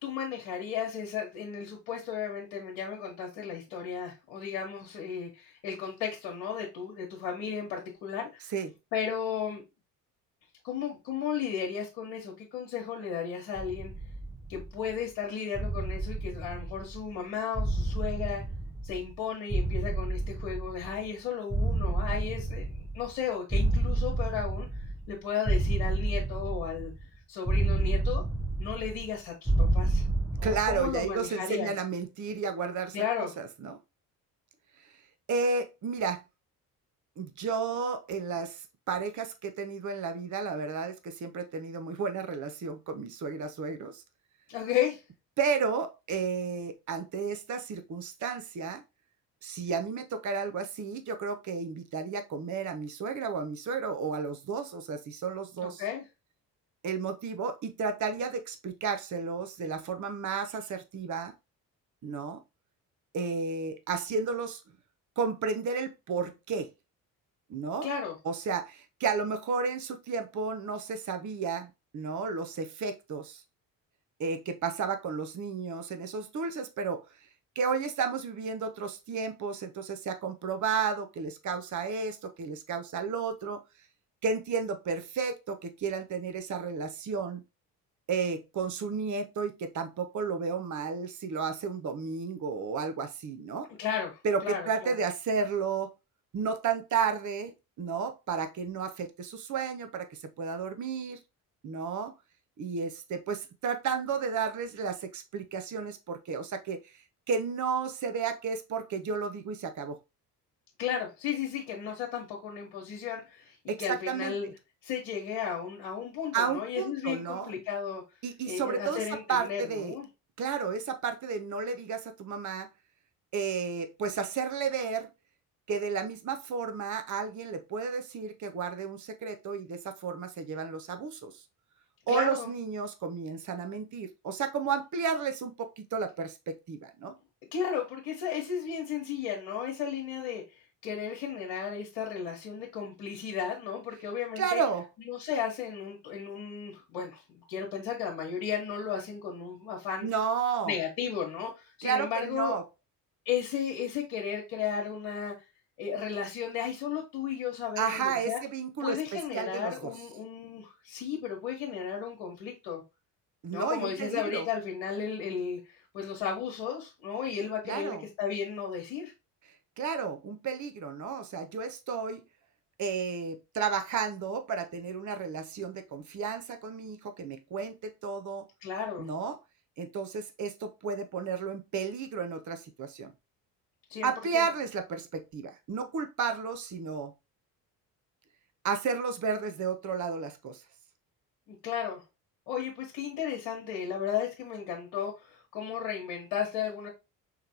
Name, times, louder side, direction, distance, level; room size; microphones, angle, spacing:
voice 1, 0.0-8.4 8.9-9.6 10.6-13.9 14.5-18.4 18.8-24.7 25.1-26.9 27.3-28.2 28.6-30.0 30.4-31.7 32.9-33.3 44.5-45.0 55.6-56.0 67.8-68.1 93.8-95.0 110.8-114.5 114.8-118.0 118.5-120.0 132.1-132.5 137.5-140.4 140.8-144.6 145.0-150.1 150.7-152.6 153.2-155.3 155.8-158.4 158.8-162.8 163.5-165.6 165.9-169.1 178.6-179.1 183.9-184.5 191.5-192.0 192.5-196.9, left 8 dB, 70° left, 1.4 m, -34 dB
sound 1, 13.6-14.9 15.5-17.1 17.5-19.2 19.5-21.1 21.5-23.2 23.5-25.1 25.5-27.0 27.5-29.1 29.5-31.1, right 2 dB, 5° right, 0.7 m, -30 dB
voice 2, 30.4-33.8 35.3-36.2 37.2-44.0 45.4-48.8 49.4-55.8 56.8-61.3 62.0-62.4 63.1-64.6 65.2-66.7 67.5-67.9 68.2-73.4 74.2-77.0 77.6-83.6 84.2-87.4 88.1-93.7 94.2-95.9 96.3-101.2 101.6-102.1 102.6-106.8 107.3-110.0 113.7-114.4 116.3-117.5 118.2-120.0 120.4-122.7 123.3-125.1 125.7-131.4 132.1-137.1 144.4-144.8 150.0-150.7 151.8-152.6 157.8-159.9 163.4-164.5 167.7-168.0 169.8-172.2 172.8-178.5 179.0-179.4 179.8-183.1 184.0-187.1 188.6-190.6, right 5 dB, 35° right, 0.9 m, -32 dB
5.7 x 3.2 x 2.8 m
hypercardioid pair, 50°, 49 cm